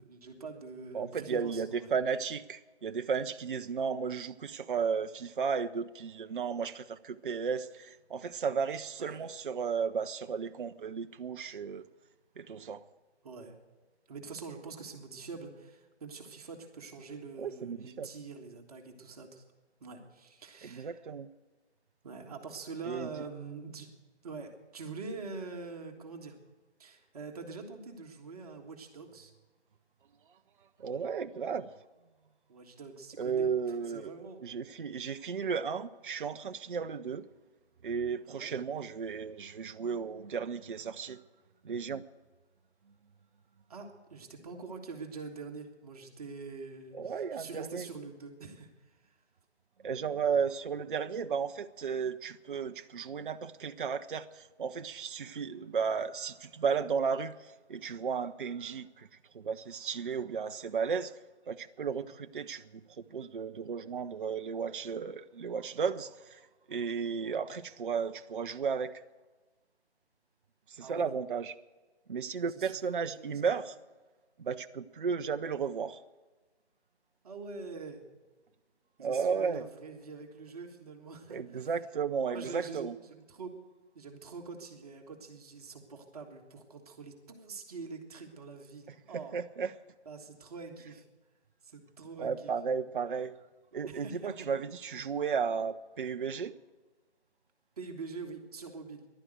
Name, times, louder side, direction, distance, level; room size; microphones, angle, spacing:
voice 1, 0.0-1.9 9.0-9.3 13.2-13.5 14.1-19.4 19.8-21.0 22.0-23.9 24.2-26.4 26.8-29.3 32.5-33.5 33.9-34.4 38.3-38.5 43.7-49.1 61.9-62.1 70.8-71.1 72.4-73.5 77.2-78.0 79.0-81.7 82.3-83.5 83.9-89.4 90.0-91.0 91.6-92.5 93.0-93.3 93.9-94.5 97.8-99.1, right 4 dB, 35° right, 1.6 m, -45 dB
voice 2, 0.9-11.8 12.4-12.8 17.4-18.1 20.6-21.3 22.8-23.1 30.8-31.7 33.2-34.1 34.4-37.2 37.8-41.2 41.6-42.0 46.9-47.9 49.8-59.1 59.3-61.1 61.5-66.4 66.7-68.9 70.7-71.6 72.1-73.8 74.4-76.0 79.0-79.6 81.3-83.0 89.1-89.7 92.2-93.3 93.7-96.5, right 6 dB, 50° right, 0.5 m, -34 dB
14.5 x 11.5 x 7.9 m
figure-of-eight pair, 160°, 34 cm